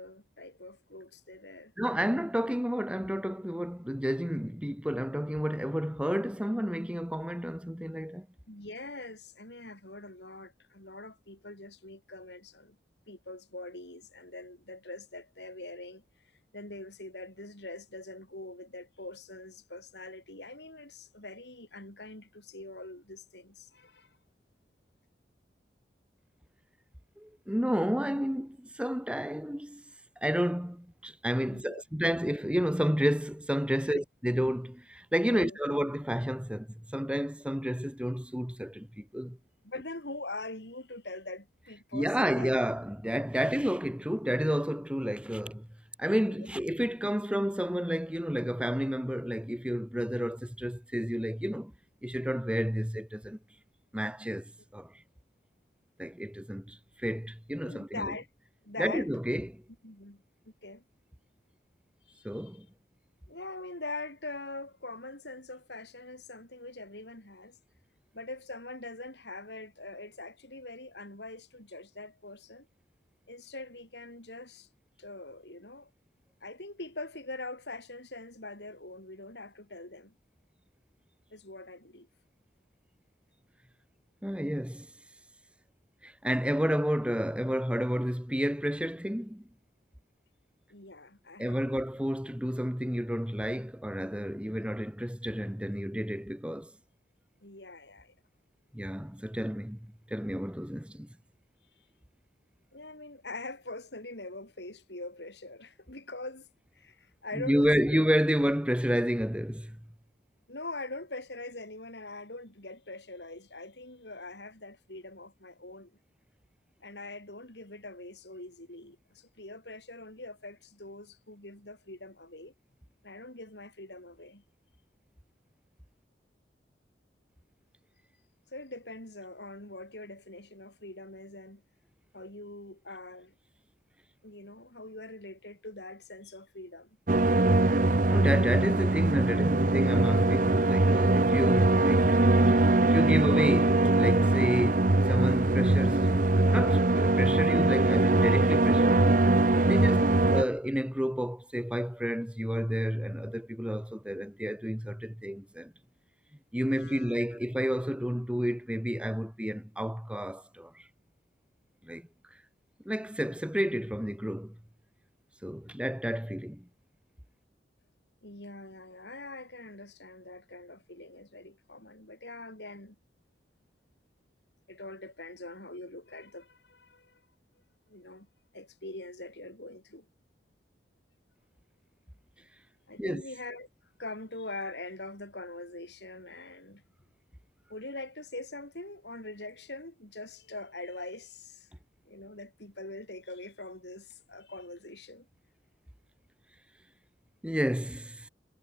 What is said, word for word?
type of clothes they wear. No, I'm not talking about. I'm not talking about judging people. I'm talking about ever heard someone making a comment on something like that. Yes, I mean, I've heard a lot. A lot of people just make comments on people's bodies and then the dress that they're wearing. Then they will say that this dress doesn't go with that person's personality. I mean, it's very unkind to say all these things. No, I mean sometimes I don't. I mean so- sometimes if you know some dress, some dresses they don't like you know it's all about the fashion sense. Sometimes some dresses don't suit certain people. But then who are you to tell that pe- Yeah, person? yeah, that that is okay. True, that is also true. Like, uh, I mean, if it comes from someone like you know, like a family member, like if your brother or sister says you like you know, you should not wear this. It doesn't matches or like it doesn't fit. You know, something like That, that is that, okay. Mhm. Okay. So Yeah, I mean that uh, common sense of fashion is something which everyone has. But if someone doesn't have it, uh, it's actually very unwise to judge that person. Instead, we can just, uh, you know, I think people figure out fashion sense by their own. We don't have to tell them, is what I believe. ah yes. And ever about uh, ever heard about this peer pressure thing? Yeah, I Ever have. got forced to do something you don't like, or rather you were not interested, and then you did it because Yeah, yeah, yeah. yeah. So tell me, tell me about those instances. Yeah, I mean, I have personally never faced peer pressure because I don't You know. were you were the one pressurizing others. No, I don't pressurize anyone and I don't get pressurized. I think uh, I have that freedom of my own and I don't give it away so easily. So peer pressure only affects those who give the freedom away. And I don't give my freedom away. So it depends uh, on what your definition of freedom is and how you are, you know, how you are related to that sense of freedom. That that is the thing. That that is the thing I'm asking. Like uh, if you like if you give away, like say someone pressures, not pressure you like I mean directly pressure. They just uh, in a group of say five friends, you are there and other people are also there, and they are doing certain things, and you may feel like if I also don't do it, maybe I would be an outcast or like like sep- separated from the group. So that that feeling. Yeah, yeah, yeah. I, I can understand that kind of feeling is very common. But yeah, again, it all depends on how you look at the you know experience that you're going through. I think we Yes. have come to our end of the conversation and would you like to say something on rejection, just uh, advice you know that people will take away from this uh, conversation? Yes.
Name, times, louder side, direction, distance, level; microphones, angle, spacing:
voice 1, 0.0-1.7 8.5-12.8 13.1-16.0 16.5-24.2 31.5-31.8 33.9-34.0 35.3-35.6 39.6-42.5 46.3-46.5 57.6-58.3 58.6-59.1 59.8-60.8 62.1-62.5 63.3-67.6 68.1-72.7 73.3-74.7 75.0-75.9 76.4-80.1 81.3-82.1 90.7-91.8 97.4-98.1 102.7-106.5 106.7-108.1 110.5-116.0 116.8-122.5 123.0-124.4 128.5-131.6 132.1-133.3 134.2-137.0 156.7-157.1 168.2-173.0 174.7-177.2 177.9-178.3 178.5-180.1 182.9-183.7 184.0-186.8 187.7-191.7 192.0-195.3, left 2 dB, 80° left, 7.9 m, -43 dB
voice 2, 1.8-8.3 27.2-29.8 30.2-39.4 41.9-45.7 46.0-51.7 52.0-53.4 53.9-54.9 56.0-58.2 58.8-59.6 62.2-62.7 84.2-84.9 86.0-89.4 91.4-96.7 98.7-101.1 107.3-109.8 138.1-149.2 149.7-150.0 150.3-155.7 156.5-160.9 161.8-162.1 162.9-164.6 165.4-166.7 183.0-183.2 197.4-198.3, equal, 5° right, 1.8 m, -31 dB
sound 1, 137.1-150.4, right 2 dB, 50° right, 1.0 m, -22 dB
head